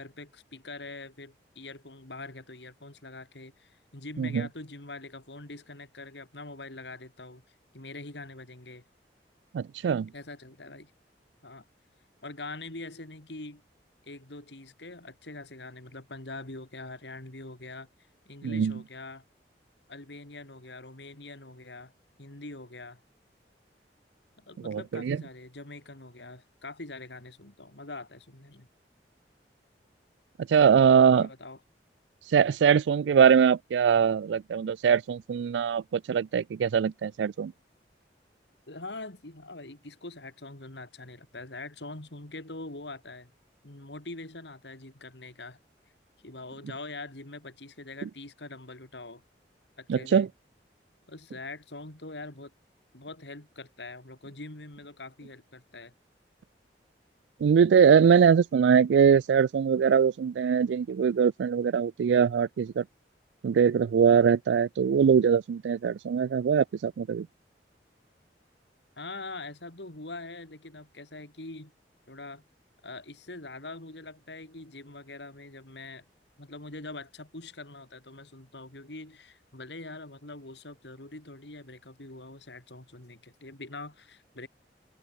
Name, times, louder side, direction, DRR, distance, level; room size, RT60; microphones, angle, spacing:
voice 1, 0.0-7.4 7.7-8.8 10.1-10.9 11.4-11.6 12.2-13.6 14.1-17.9 18.3-19.2 19.9-21.9 22.2-23.0 24.4-28.7 31.1-31.6 38.7-43.3 43.6-45.6 46.2-49.2 49.8-50.3 51.1-52.5 52.9-55.9 69.0-71.7 72.1-72.4 72.8-76.0 76.4-84.5, left 2 dB, 80° left, 3.3 m, -43 dB
voice 2, 9.5-10.1 18.4-18.8 24.6-25.2 30.4-31.3 32.3-37.5 49.9-50.3 57.4-62.8 63.4-67.3, right 7 dB, 90° right, 0.3 m, -22 dB
open air
head